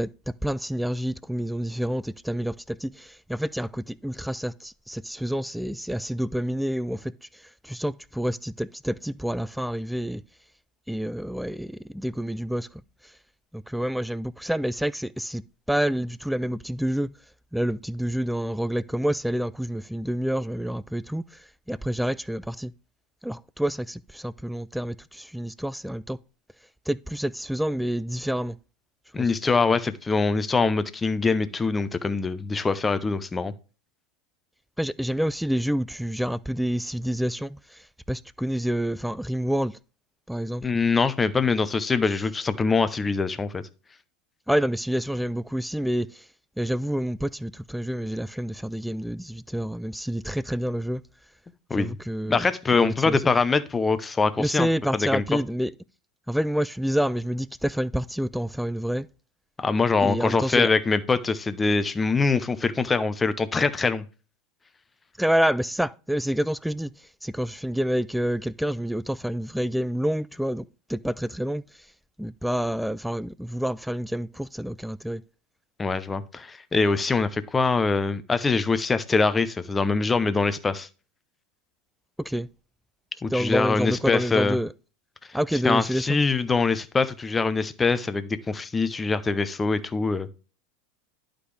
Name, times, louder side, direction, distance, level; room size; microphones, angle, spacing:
voice 1, 0.0-10.2 10.9-12.8 13.5-15.4 15.7-17.1 17.5-22.7 23.2-26.2 26.9-28.6 29.2-29.3 34.8-39.8 40.3-40.7 44.5-46.2 46.6-51.0 51.7-53.3 54.4-55.7 56.3-59.1 60.0-60.7 65.2-71.6 72.2-75.2 82.2-82.5 83.3-84.7 85.3-86.2, equal, ahead, 0.4 m, -28 dB
voice 2, 29.1-33.5 40.6-43.6 51.7-51.9 52.3-54.7 54.9-55.2 59.6-64.0 75.8-80.9 83.2-84.6 85.6-90.3, left 4 dB, 15° left, 0.8 m, -23 dB
11.0 x 5.1 x 3.3 m
figure-of-eight pair, 85°, 0 cm